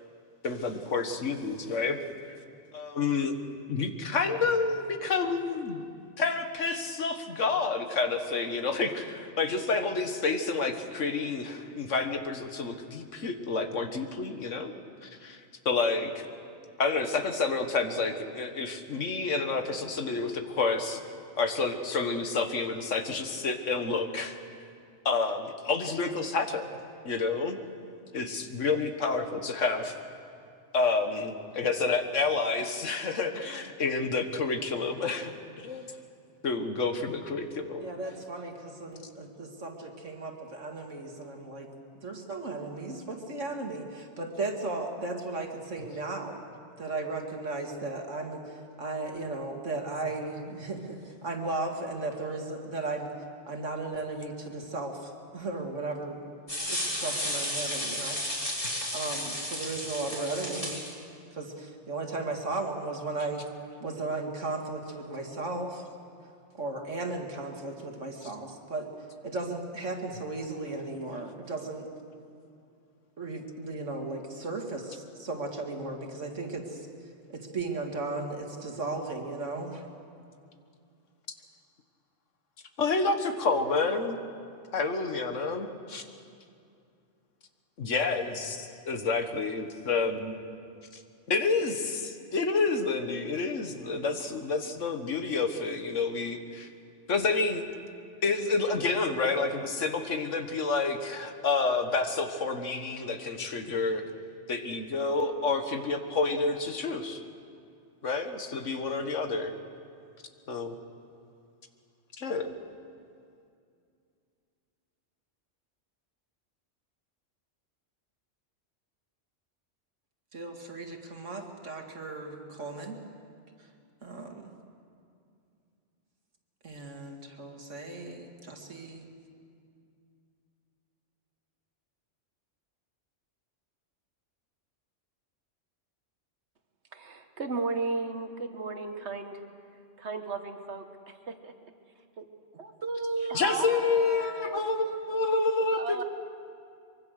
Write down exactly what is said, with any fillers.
things that the course uses, right? Um, we kind of become therapists of God, kind of thing, you know, like like just by holding space and like creating, inviting a person to look deep, like more deeply, you know. So like, I don't know, it's happened several times. Like, i- if me and another person familiar with the course are still struggling with something and we decide to just sit and look, um, all these miracles happen. You know, it's really powerful to have, um, like I said, uh, allies in the curriculum to go through the curriculum. Yeah, that's funny because the subject came up of enemies, and I'm like, there's no enemies. What's the enemy? But that's all. That's what I can say now that I recognize that I'm, I, you know, that I, I'm love, and that there is that I'm, I'm not an enemy to the self or whatever expression I'm having. You know, um, so there is no other enemy because the only time I saw one was when I was in conflict with myself or am in conflict with myself, but it doesn't happen so easily anymore. It doesn't, re, you know, like surface so much anymore because I think it's it's being undone. It's dissolving, you know. Oh, hey, doctor Coleman. Hi, Liliana. Yes, exactly. It's, um, it is. It is, Lindy. It is. That's that's the beauty of it. You know, we because I mean, is it, again, right? Like the symbol can either be like a vessel for meaning that can trigger the ego, or it can be a pointer to truth, right? It's gonna be one or the other. So, yeah. Feel free to come up, Doctor Coleman, um, and Jose, Jesse. Good morning, good morning, kind, kind, loving folk. Jesse!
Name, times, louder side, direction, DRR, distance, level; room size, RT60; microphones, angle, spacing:
voice 1, 0.4-2.0 2.7-3.3 3.7-5.8 6.2-14.7 15.0-15.4 15.7-16.3 16.8-21.0 21.4-24.4 25.1-26.6 27.1-27.6 28.1-30.0 30.7-35.9 36.4-37.9 58.6-58.9 82.8-84.2 84.7-86.0 87.8-90.4 90.9-91.0 91.3-96.7 97.1-97.6 98.2-104.0 104.5-107.2 108.0-109.5 110.5-110.8 112.2-112.5 143.3-146.0, left 4 dB, 85° left, 7 dB, 1.7 m, -29 dB
voice 2, 37.8-41.7 42.0-46.4 46.8-53.1 53.5-56.3 56.7-58.6 58.9-60.8 61.3-63.4 63.8-65.8 66.5-68.9 69.2-71.9 73.2-76.9 77.3-79.8 120.3-123.0 124.0-124.5 126.6-129.1, right 3 dB, 85° right, 2 dB, 2.6 m, -36 dB
sound 1, 56.5-60.9, left 1 dB, 30° left, 3.2 m, -33 dB
voice 3, 136.9-139.4 140.0-141.5 142.2-142.3 142.5-145.0 145.6-146.0, right 3 dB, 65° right, 6 dB, 1.7 m, -35 dB
24.0 x 23.0 x 6.5 m, 2.4 s
omnidirectional pair, 1.2 m